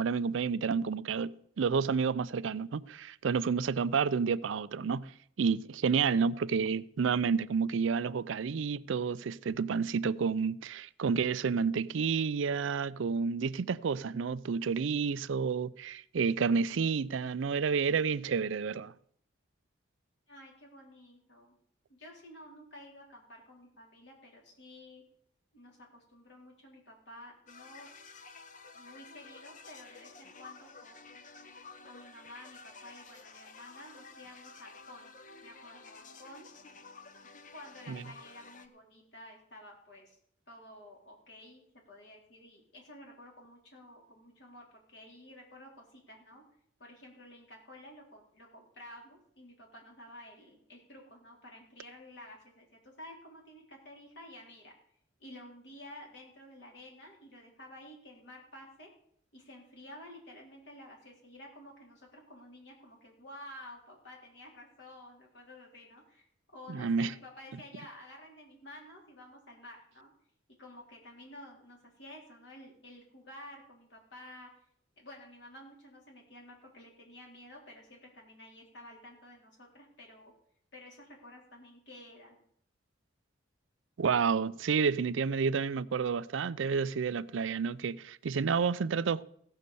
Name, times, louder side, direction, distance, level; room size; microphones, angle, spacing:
voice 1, 0.0-5.1 5.4-18.9 37.9-38.0 66.7-67.1 84.0-89.2, right 5 dB, 75° right, 0.4 m, -30 dB
voice 2, 20.3-21.6 21.9-25.0 25.5-27.9 28.7-31.2 31.8-35.1 35.4-36.5 37.5-40.2 40.5-46.4 46.8-54.7 55.2-58.9 59.3-66.3 66.5-70.1 70.6-74.7 75.0-80.3 80.7-82.4, left 1 dB, 60° left, 4.0 m, -52 dB
sound 1, 27.5-38.7, left 4 dB, 40° left, 0.8 m, -52 dB
16.0 x 6.5 x 6.8 m
head